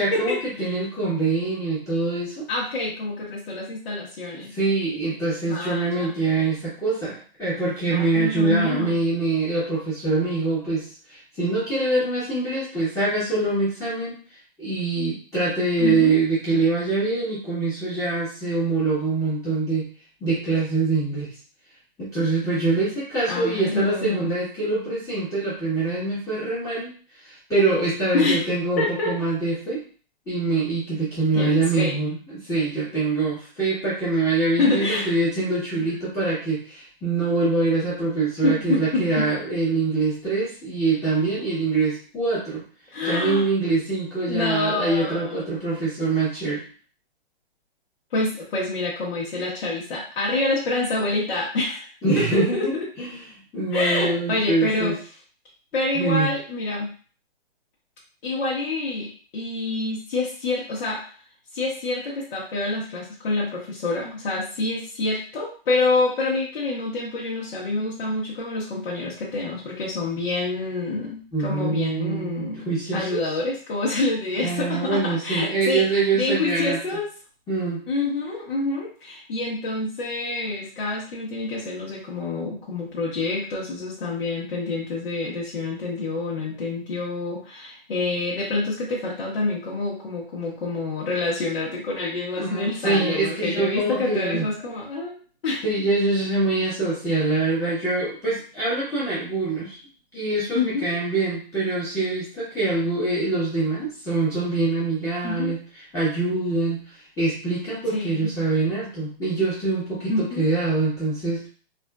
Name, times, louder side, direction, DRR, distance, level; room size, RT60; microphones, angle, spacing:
voice 1, 0.0-2.5 4.3-14.2 14.6-19.9 20.2-21.3 22.0-26.9 27.2-29.8 30.3-42.6 43.0-46.6 52.0-54.9 55.9-56.3 71.3-73.2 74.4-76.8 77.5-77.8 92.3-94.5 95.6-99.8 100.1-106.8 107.2-111.5, right 3 dB, 10° left, -10 dB, 1.1 m, -24 dB
voice 2, 2.5-4.5 5.5-6.1 7.9-9.0 15.8-16.2 23.3-24.3 28.1-28.4 28.8-29.2 31.3-32.0 34.6-35.1 35.8-35.9 38.4-39.3 42.9-43.5 44.3-45.4 48.1-52.8 53.7-54.9 55.7-56.9 58.2-61.1 61.5-72.7 72.9-77.1 77.9-95.6 100.5-100.9 105.2-105.5 107.9-108.3 110.1-110.5, left 2 dB, 60° left, -6 dB, 1.1 m, -27 dB
3.4 x 2.5 x 2.3 m, 0.41 s
hypercardioid pair, 145°, 31 cm